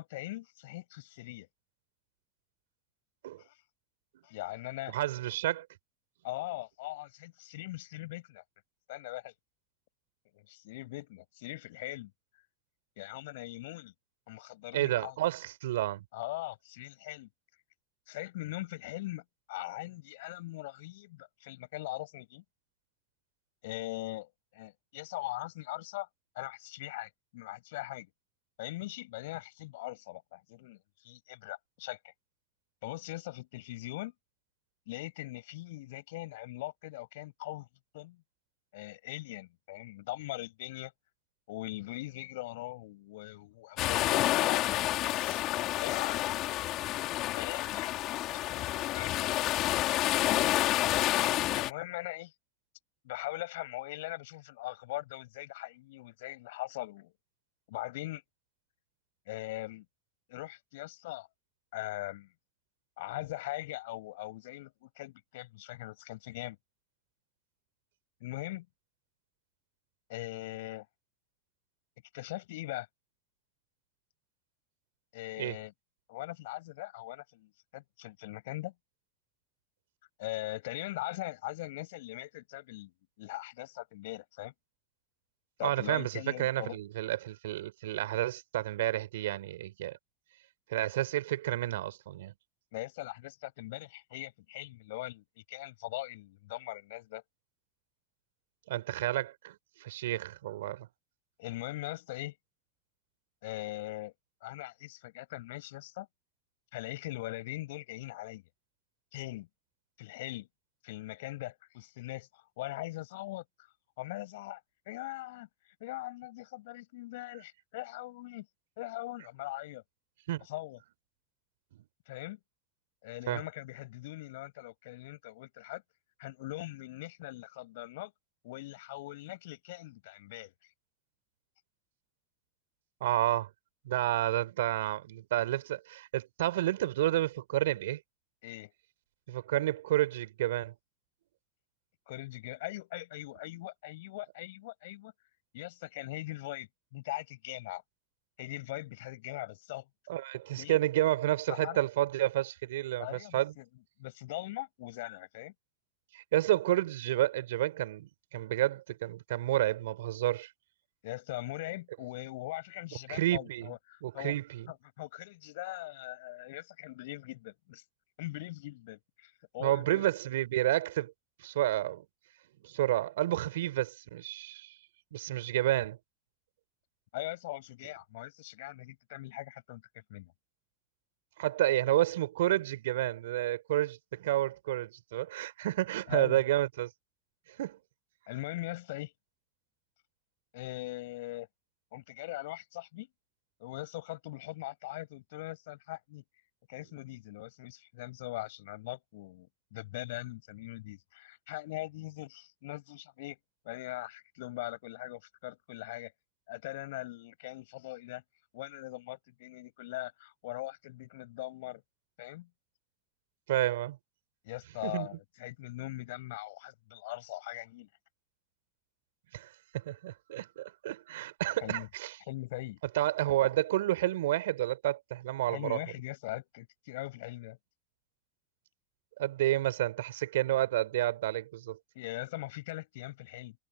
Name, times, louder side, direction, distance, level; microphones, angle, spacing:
voice 1, 0.0-1.5 3.4-3.5 4.2-4.9 6.2-8.4 8.9-9.3 10.3-12.1 13.0-13.9 14.3-15.2 16.1-17.3 18.1-22.4 23.6-26.1 26.3-28.1 28.6-32.1 32.8-34.1 34.9-37.7 37.9-38.2 38.7-40.9 41.5-45.4 45.8-46.6 47.3-47.9 48.9-49.2 51.5-52.3 53.0-57.1 57.7-58.2 59.3-59.8 60.3-61.3 61.7-62.3 63.0-66.6 68.2-68.7 70.1-70.9 72.1-72.9 75.1-75.7 76.1-78.7 80.2-82.9 83.2-84.5 85.6-86.8 92.7-97.2 101.4-102.3 103.4-104.1 104.4-106.1 106.7-108.4 109.1-109.5 110.0-110.5 110.8-113.4 114.0-114.6 114.9-115.5 115.8-118.5 118.8-119.8 120.5-120.8 122.1-122.4 123.0-125.8 126.2-128.1 128.4-130.5 138.4-138.7 142.1-145.1 145.5-147.8 148.4-149.9 150.5-150.8 151.5-151.8 153.0-153.6 154.0-155.5 161.0-164.3 164.7-167.8 168.2-170.1 177.1-179.8 180.1-180.3 186.1-186.4 188.3-189.1 190.5-191.5 191.9-193.1 193.6-196.2 196.7-203.4 203.6-206.1 206.5-208.2 208.5-211.8 212.2-212.5 214.4-217.9 221.6-221.9 222.3-222.8 225.5-227.6 231.9-233.6, left 18 dB, 75° left, 7.8 m, -41 dB
voice 2, 4.9-5.7 14.7-16.0 75.4-75.5 85.6-90.0 90.7-92.3 98.7-100.9 120.3-120.5 123.3-123.4 133.0-133.5 133.8-138.0 139.3-140.7 150.1-153.5 156.1-160.5 163.1-163.7 164.0-164.7 169.6-171.1 171.4-172.0 172.6-174.8 175.1-176.0 181.4-186.9 187.6-187.8 213.5-214.0 214.8-215.1 219.3-222.2 222.9-225.8 229.2-231.8, right 14 dB, 80° right, 4.3 m, -30 dB
sound 1, 43.8-51.7, left 16 dB, 50° left, 2.9 m, -29 dB
hypercardioid pair, 85°, 0 cm